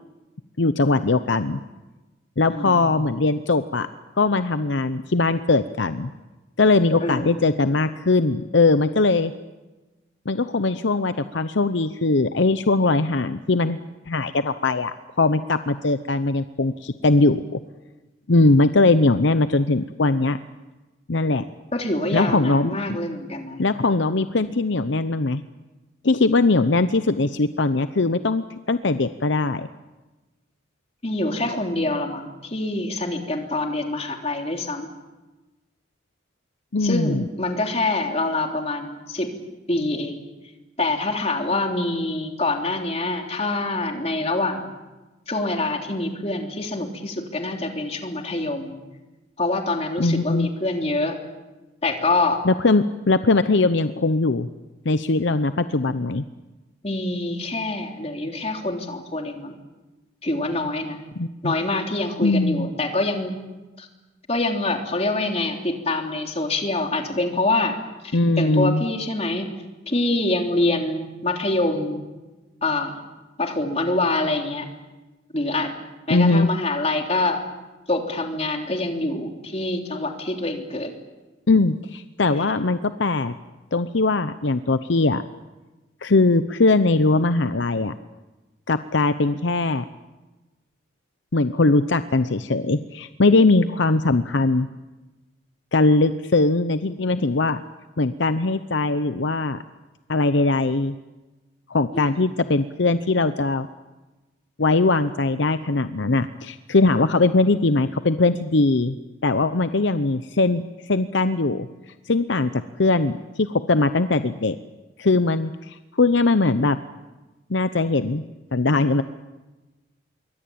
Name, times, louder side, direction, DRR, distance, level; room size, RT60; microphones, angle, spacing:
voice 1, 0.6-1.6 2.4-3.9 4.2-6.1 6.6-9.3 10.3-13.8 14.1-17.6 18.3-20.4 21.1-21.4 22.1-23.0 23.6-25.4 26.0-29.7 36.7-37.3 50.0-50.5 52.4-54.5 54.8-56.2 61.2-61.5 62.2-62.7 68.1-68.8 76.1-76.5 81.5-83.3 83.7-85.2 86.0-87.9 88.7-89.8 91.3-94.7 95.7-97.6 98.0-99.6 100.1-101.0 101.7-103.7 104.6-109.0 109.2-111.7 112.1-114.6 115.0-116.8 117.5-118.2 118.5-119.0, left 3 dB, 65° left, 11 dB, 0.8 m, -20 dB
voice 2, 2.4-2.8 7.0-7.3 21.7-23.6 31.0-34.9 36.8-39.3 39.7-40.2 40.8-44.7 45.3-48.8 49.4-51.2 51.8-52.4 56.8-59.5 60.2-61.0 61.4-63.3 63.8-63.9 64.3-67.7 68.0-69.5 69.9-72.0 72.6-73.0 73.4-74.7 75.3-75.7 76.1-77.4 77.9-80.9 101.9-102.2, left 2 dB, 30° left, 3 dB, 3.3 m, -25 dB
26.5 x 23.5 x 8.7 m, 1.1 s
head